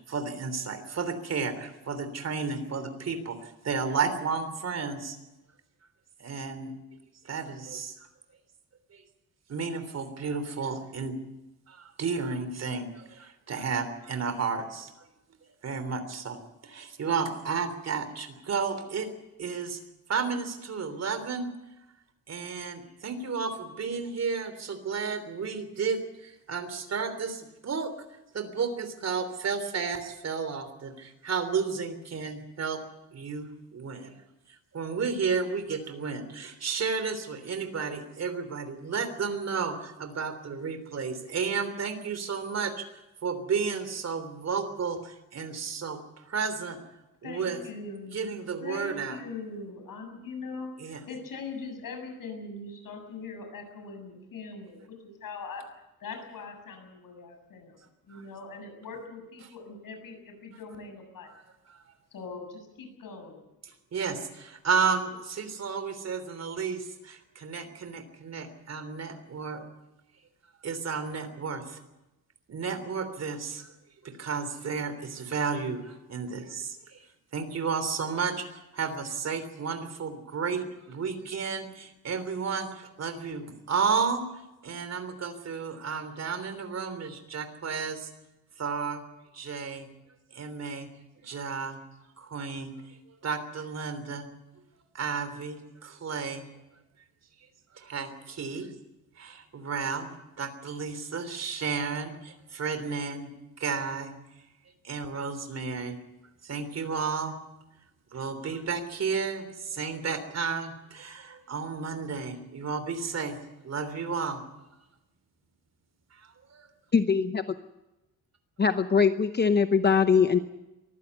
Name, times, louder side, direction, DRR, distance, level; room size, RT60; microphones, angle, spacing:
voice 1, 0.1-5.2 6.2-6.7 7.2-8.0 8.9-9.0 9.5-11.1 11.7-14.9 15.6-19.1 19.4-19.8 20.1-21.5 22.3-27.9 28.3-32.8 33.1-34.1 34.7-46.0 46.3-46.8 47.2-47.6 48.1-49.2 50.8-51.0 58.1-58.2 61.3-61.4 61.7-61.8 63.9-69.6 70.6-71.8 72.5-73.7 74.0-77.0 77.3-78.5 78.7-84.2 84.6-88.1 88.6-89.0 89.3-89.9 90.3-90.9 91.2-91.8 92.2-92.7 93.2-94.3 94.9-96.5 97.7-98.7 99.2-100.1 100.4-103.3 103.6-104.1 104.8-106.0 106.4-107.3 108.1-113.4 113.6-114.4 116.1-116.7, right 5 dB, 45° right, 9 dB, 3.4 m, -32 dB
voice 2, 47.2-48.2 48.6-55.6 56.0-57.8 58.0-61.3 62.1-63.4, left 4 dB, 65° left, 5 dB, 7.3 m, -41 dB
voice 3, 116.9-117.4 118.6-120.4, left 6 dB, 30° left, 9 dB, 0.9 m, -22 dB
23.5 x 15.0 x 8.3 m, 0.98 s
cardioid pair, 145°, 36 cm